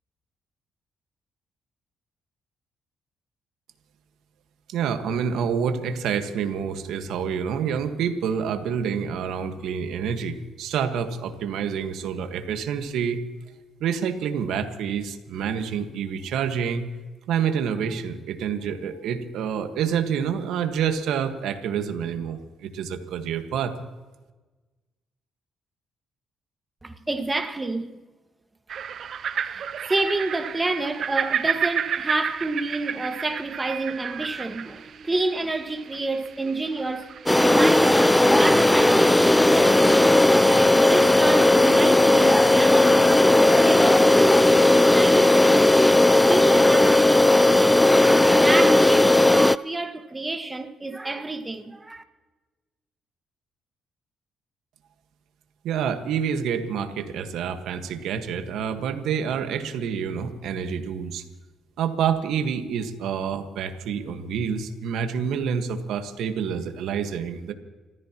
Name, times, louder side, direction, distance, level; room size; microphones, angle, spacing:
voice 1, 4.7-13.2 13.8-16.8 17.3-23.7 55.6-61.2 61.8-67.5, right 7 dB, 75° right, 1.5 m, -28 dB
voice 2, 26.8-28.0 29.5-40.1 40.9-45.8 46.3-52.0, right 2 dB, 20° right, 1.7 m, -29 dB
sound 1, 28.7-43.0, right 8 dB, 60° right, 0.6 m, -33 dB
sound 2, 37.3-49.6, left 2 dB, 10° left, 0.4 m, -16 dB
sound 3, 37.9-43.9, left 3 dB, 55° left, 3.3 m, -36 dB
29.5 x 14.5 x 3.0 m
supercardioid pair, 65°, 0 cm